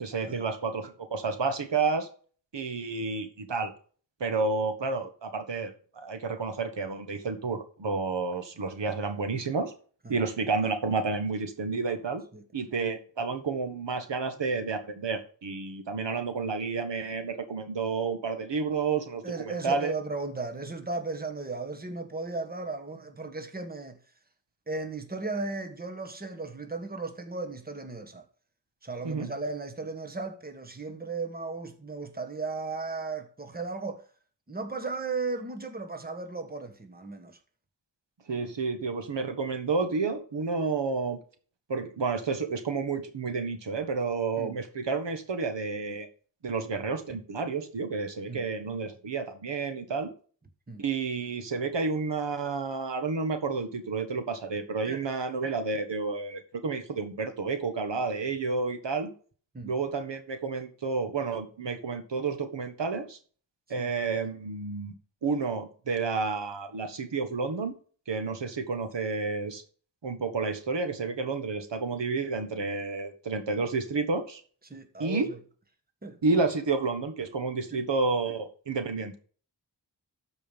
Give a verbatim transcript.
te sé decir las cuatro o cinco cosas básicas y, y tal. Pero claro, aparte hay que reconocer que donde hice el tour los, los guías eran buenísimos y lo Ujú. explicaban de una forma también muy distendida y tal, Sí. y te daban como más ganas de, de aprender. Y también hablando con la guía me, me recomendó un par de libros, unos Es- Eso te iba a documentales. preguntar, eso estaba pensando yo, a ver si me podías dar algún, porque es que me, en historia de, yo los sé, los británicos los tengo en historia universal, o sea, lo que me Ujú. sale en la historia universal, pero siempre me, ha gust- me gustaría coger algo, no para saber mucho, pero para saberlo por encima, al menos. Sí, sí, tío, pues me recomendó, tío, uno, porque, bueno, esto es, es como muy, muy de nicho, ¿eh? Pero Mm, me explicaron una historia de, de los guerreros templarios, tío, que se ve mm, que en Londres había también y tal. mm. Y se ve que hay una, ahora no me acuerdo el título, ya te lo pasaré, pero hay una novela de, de, eh, creo que me dijo de Humberto Eco que hablaba de ello y tal. Mm, Luego también me comentó, bueno, me comentó dos documentales. sí. Eh, uno de la, la City of London, que no sé si conoces un poco la historia, que se ve que Londres está como dividida entre treinta y dos distritos Sí, algo y, sé. y la City of London, que es como un distrito independiente.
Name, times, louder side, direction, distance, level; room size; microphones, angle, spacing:
voice 1, 0.0-2.1 2.5-3.7 4.2-9.7 10.1-12.2 12.5-19.9 29.0-29.3 38.3-41.2 41.7-46.1 46.4-50.1 50.8-59.1 59.6-63.2 63.7-64.9 65.2-67.7 68.1-69.6 70.0-74.4 75.0-75.3 76.2-79.2, right 4 dB, 80° right, 1.4 m, -30 dB
voice 2, 19.2-24.0 24.7-28.3 28.8-34.0 34.5-37.4 44.4-44.5 48.3-48.5 50.7-50.8 54.8-55.1 59.5-59.7 63.8-63.9 74.7-75.4 76.0-76.2 77.7-77.9, right 3 dB, 20° right, 1.3 m, -36 dB
13.0 x 4.9 x 5.2 m
wide cardioid pair, 90°, 43 cm